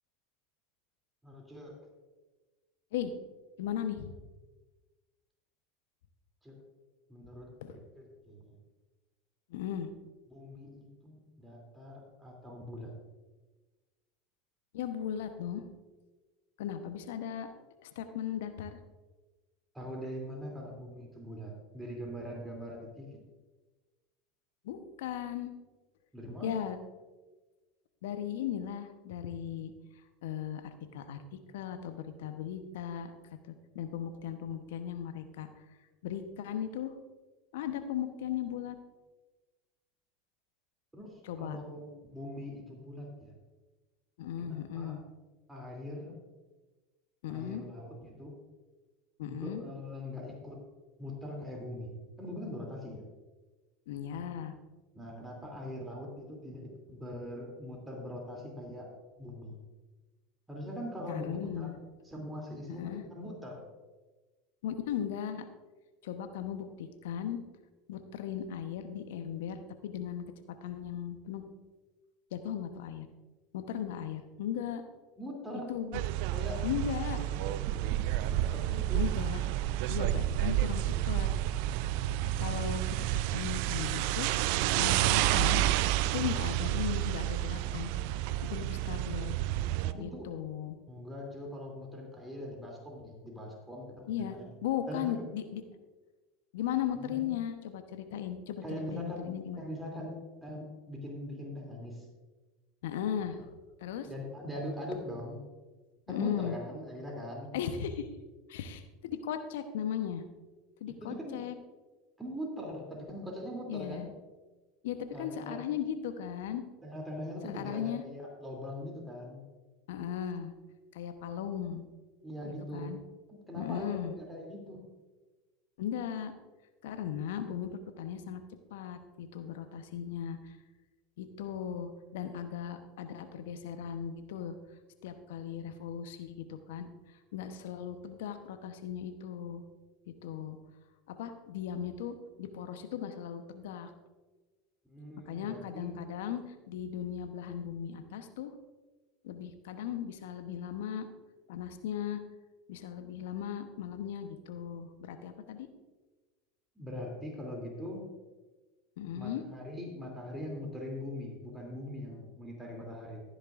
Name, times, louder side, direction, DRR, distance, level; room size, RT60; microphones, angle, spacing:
voice 1, 1.2-1.8 6.4-6.6 7.1-7.5 7.9-8.5 10.3-12.9 19.7-23.2 26.1-26.6 40.9-43.3 44.4-45.0 45.5-46.2 47.3-48.4 49.3-50.6 51.0-53.0 54.9-58.9 59.2-59.6 60.5-61.7 62.0-63.6 75.2-75.7 76.3-76.6 77.1-77.8 78.2-79.0 89.8-90.3 90.9-94.4 94.9-95.2 97.0-97.4 98.6-99.3 99.6-102.0 104.1-105.4 106.1-107.5 110.9-111.4 112.2-114.1 115.1-115.6 116.8-119.4 122.2-122.9 123.3-124.8 144.9-146.0 156.8-158.0 159.2-163.2, left 1 dB, 10° right, -1 dB, 2.9 m, -42 dB
voice 2, 3.6-4.1 7.6-7.8 9.5-9.9 14.7-15.7 16.6-17.5 17.8-18.8 24.6-25.5 26.4-26.8 28.0-29.7 30.2-33.1 33.4-35.5 36.0-37.0 37.5-38.8 41.2-41.6 44.2-45.0 47.2-47.6 49.2-49.6 53.9-54.6 61.1-61.7 62.8-63.0 64.6-65.5 66.0-67.4 67.9-70.3 70.6-71.5 72.3-73.1 73.5-74.8 75.7-76.0 76.6-77.2 78.9-79.4 79.9-81.3 82.4-82.8 83.3-84.3 84.7-85.6 86.1-87.9 88.4-89.4 89.9-90.8 94.1-94.3 94.6-95.6 96.5-98.6 98.9-99.6 102.8-103.5 103.8-104.1 106.1-106.6 107.5-108.1 108.5-110.2 110.8-111.6 113.7-114.1 114.8-116.6 117.4-118.0 119.9-120.5 120.9-121.8 122.4-123.0 123.6-124.1 125.8-126.3 126.8-128.4 128.7-130.6 131.2-134.6 135.0-136.9 137.3-139.6 140.1-140.6 141.1-143.9 145.3-146.4 146.7-148.5 149.2-151.1 151.5-152.2 152.7-155.7 159.0-159.4, left 9 dB, 70° left, 8 dB, 1.0 m, -37 dB
sound 1, 75.9-89.9, right 14 dB, 60° right, 0.4 m, -30 dB
15.5 x 10.0 x 2.6 m, 1.2 s
hypercardioid pair, 80°, 0 cm